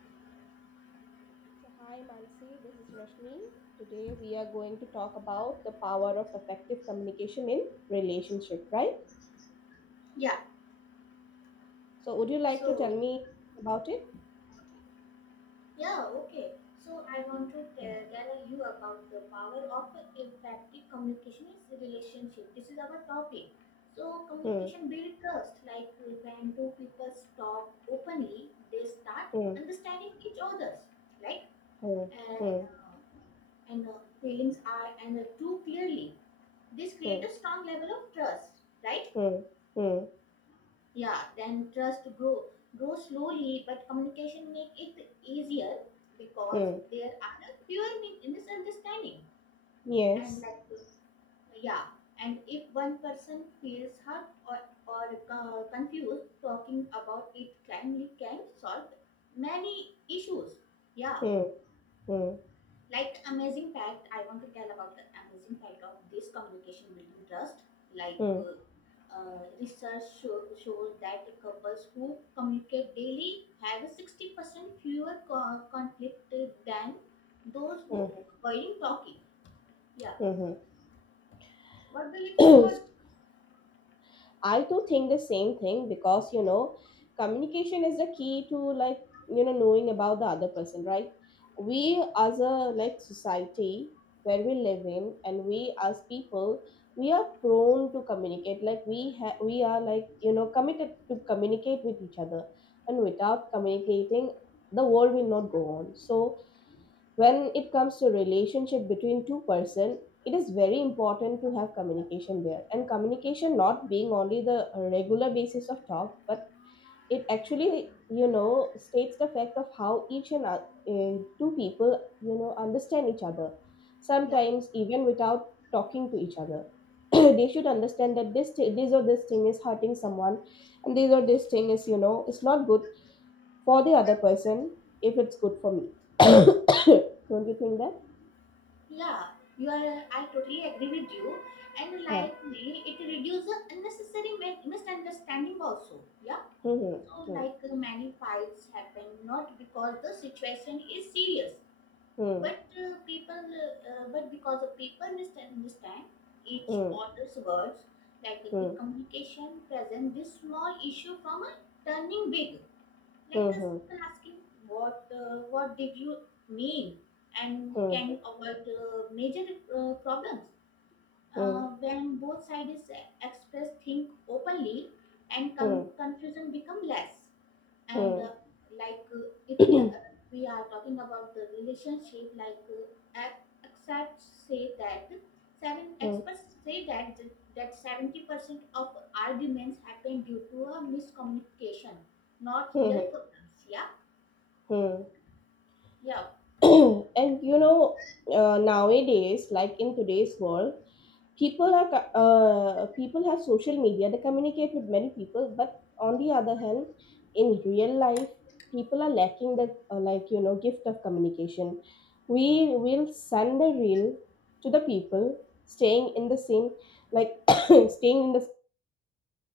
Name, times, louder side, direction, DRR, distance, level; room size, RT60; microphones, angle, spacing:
voice 1, 1.8-2.6 2.9-3.5 3.9-5.5 5.8-6.2 6.9-8.4 8.7-8.9 12.1-13.2 13.6-14.0 24.4-24.7 29.3-29.6 31.8-32.1 32.4-32.6 37.0-37.2 39.2-39.4 39.8-40.1 46.5-46.8 49.9-50.2 61.2-61.5 62.1-62.4 68.2-68.4 77.9-78.1 80.2-80.5 82.4-82.7 84.4-86.7 87.2-88.9 89.3-91.1 91.6-93.9 94.2-96.6 97.0-102.4 102.9-104.3 104.7-106.3 107.2-110.0 110.3-116.4 117.1-117.8 118.1-118.7 118.9-120.6 120.9-123.5 124.1-125.4 125.7-126.6 127.1-130.4 130.8-132.8 133.7-134.7 135.0-135.9 136.2-137.0 137.3-137.9 142.1-142.3 146.6-147.0 147.3-147.4 152.2-152.5 156.7-156.9 158.5-158.7 163.3-163.8 167.8-168.0 171.4-171.6 175.6-175.8 177.9-178.3 179.6-179.9 186.0-186.2 192.7-193.1 194.7-195.0 196.6-197.9 198.3-200.7 201.4-205.7 206.0-206.8 207.3-208.3 208.7-211.7 212.3-214.2 214.6-215.4 215.8-216.7 217.1-218.5, left 4 dB, 25° left, 8 dB, 0.9 m, -26 dB
voice 2, 12.6-12.9 15.8-16.5 16.9-19.9 20.2-20.6 20.9-21.1 21.8-22.3 22.7-23.4 24.0-27.1 27.4-27.6 27.9-28.4 28.7-29.2 29.6-30.1 30.4-30.7 31.2-31.3 32.1-32.5 33.7-34.0 34.2-36.1 36.7-38.3 38.8-39.0 41.0-42.4 42.8-44.9 45.2-45.8 46.4-46.6 46.9-47.1 47.4-49.2 50.2-50.8 51.6-51.9 52.2-54.2 54.5-54.6 54.9-56.2 56.4-58.8 59.4-59.8 60.1-60.5 61.0-61.2 62.9-64.9 65.3-65.4 65.6-66.6 67.1-67.5 67.9-68.5 69.1-71.2 71.4-73.4 73.6-73.9 74.4-77.0 77.5-78.0 78.4-79.0 80.0-80.1 81.9-82.8 124.2-124.4 134.1-134.2 138.9-139.3 139.6-145.8 146.2-146.4 147.1-148.5 148.7-149.4 149.7-150.1 150.4-151.5 152.4-156.0 156.5-156.6 156.9-157.7 158.2-158.4 158.8-161.5 161.9-162.6 163.3-163.6 163.9-164.3 164.7-166.2 166.5-166.9 167.3-170.4 171.3-174.8 175.3-177.1 177.9-178.3 178.7-179.2 179.6-180.0 180.3-182.8 183.1-183.3 183.9-184.1 184.5-185.0 185.6-186.1 186.7-187.3 187.6-188.9 189.1-189.7 190.0-192.0 192.4-193.0 193.7-193.9 196.0-196.2, left 5 dB, 70° left, 3 dB, 2.9 m, -36 dB
9.0 x 5.1 x 5.1 m, 0.35 s
cardioid pair, 90°, 20 cm